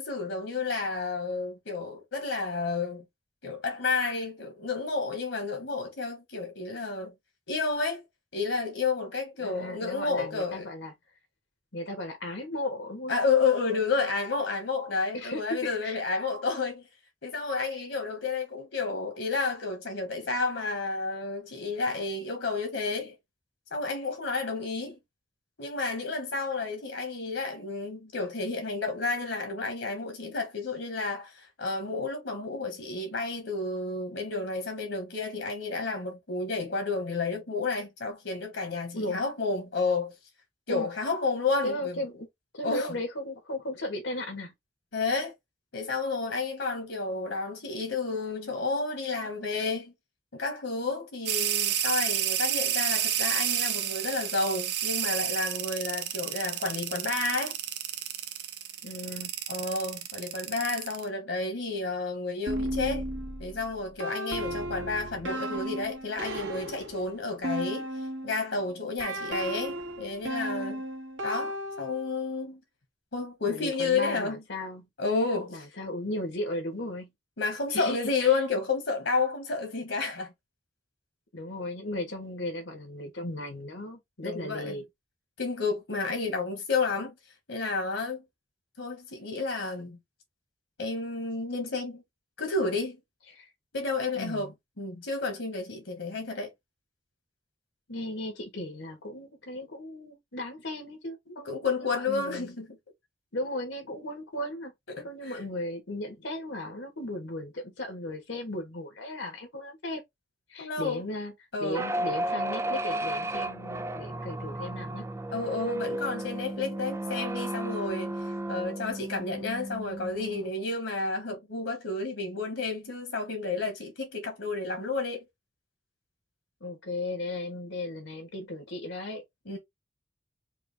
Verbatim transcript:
xử giống như là kiểu rất là kiểu admire, kiểu ngưỡng mộ, nhưng mà ngưỡng mộ theo kiểu ý là yêu ấy, ý là yêu một cách kiểu à, ngưỡng mộ, kiểu người ta gọi là người ta gọi là ái mộ đúng không? À ừ ừ ừ đúng rồi, ái mộ ái mộ đấy. Rồi bây giờ em phải ái mộ tôi. Thế xong rồi anh ấy kiểu đầu tiên anh cũng kiểu ý là kiểu chẳng hiểu tại sao mà chị ý lại yêu cầu như thế. Xong rồi anh cũng không nói là đồng ý. Nhưng mà những lần sau đấy thì anh ấy lại kiểu thể hiện hành động ra như là đúng là anh ấy ái mộ chị thật. Ví dụ như là uh, mũ lúc mà mũ của chị bay từ bên đường này sang bên đường kia thì anh ấy đã làm một cú nhảy qua đường để lấy được mũ này, cho khiến cho cả nhà chị ừ. há hốc mồm. Ờ kiểu ừ. há hốc mồm luôn. Thế mà, thế, thế mà lúc đấy không không không sợ bị tai nạn à? Thế thế sau rồi anh ấy còn kiểu đón chị từ chỗ đi làm về các thứ, thì sau này mới phát hiện ra là thật ra anh ấy là một người rất là giàu nhưng mà lại là người là kiểu là quản lý quán bar ấy. Ừ. Ờ, quản lý quán bar. Xong rồi đợt đấy thì uh, người yêu bị chết. Thế xong rồi kiểu anh em ở trong quán bar phản bội cái thứ gì đấy, thế là anh ấy mới chạy trốn ở cái ga tàu chỗ nhà chị này ấy. Thế nên là đó, xong thôi cuối phim như thế nào sao ừ là sao uống nhiều rượu là đúng rồi, mà không sợ cái gì luôn, kiểu không sợ đau, không sợ gì cả. Đúng rồi, những người trong người ta gọi là người trong ngành đó, rất đúng là vậy. Kinh cực, mà anh ấy đóng siêu lắm. Nên là thôi chị nghĩ là em nên xem, cứ thử đi, biết đâu em lại ừ. hợp. Ừ, chứ còn phim đấy chị thấy thấy hay thật đấy. Nghe nghe chị kể là cũng thấy cũng đáng xem ấy chứ, cũng cuốn cuốn đúng không? Đúng rồi, nghe cũng cuốn cuốn mà. Không như mọi người nhận xét vào nó cứ buồn buồn chậm chậm rồi xem buồn ngủ, đấy là em không dám xem. Không đâu. Để em ừ. để em để em sang Netflix để, để em xem, để em cày thử xem nào nhé. Ừ ừ vẫn còn trên Netflix đấy, xem đi xong rồi uh, cho chị cảm nhận nhá, xong rồi có gì nếu như mà hợp gu các thứ thì mình buôn thêm, chứ sau phim đấy là chị thích cái cặp đôi đấy lắm luôn ấy. Ok, đây là em đây là lần này em tin tưởng chị đấy. Ừ.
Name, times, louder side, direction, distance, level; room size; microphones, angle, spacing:
voice 1, 0.0-3.0 3.4-7.1 7.5-8.0 8.3-10.7 13.1-16.9 17.2-23.1 23.7-25.0 25.6-40.1 40.7-42.0 42.6-43.0 44.9-45.3 45.7-49.9 50.3-57.5 59.5-63.1 63.4-67.9 68.2-70.8 71.2-72.6 73.1-74.4 75.0-75.6 77.4-80.3 84.2-84.8 85.4-87.1 87.5-88.2 88.8-90.0 90.8-92.0 92.4-93.0 93.7-94.5 94.8-96.5 101.3-102.7 104.9-105.4 110.6-111.0 111.5-111.8 115.3-125.2 129.5-129.6, left 3 dB, 70° left, 1.3 m, -31 dB
voice 2, 9.4-10.9 11.7-13.1 15.1-16.0 39.0-39.2 40.7-40.9 41.6-42.3 42.5-44.5 58.8-59.3 73.5-74.9 75.5-77.1 77.7-78.3 81.3-84.8 93.3-93.5 94.1-94.5 97.9-102.5 103.3-104.7 105.0-110.0 110.5-111.3 111.6-115.1 126.6-129.2, left 1 dB, 90° left, 1.6 m, -36 dB
sound 1, 51.3-61.0, right 10 dB, 60° right, 0.8 m, -30 dB
sound 2, 62.5-68.4 69.0-72.2, right 1 dB, 80° right, 1.5 m, -34 dB
sound 3, 111.7-120.5, right 1 dB, 15° right, 0.3 m, -34 dB
4.7 x 2.5 x 3.4 m
head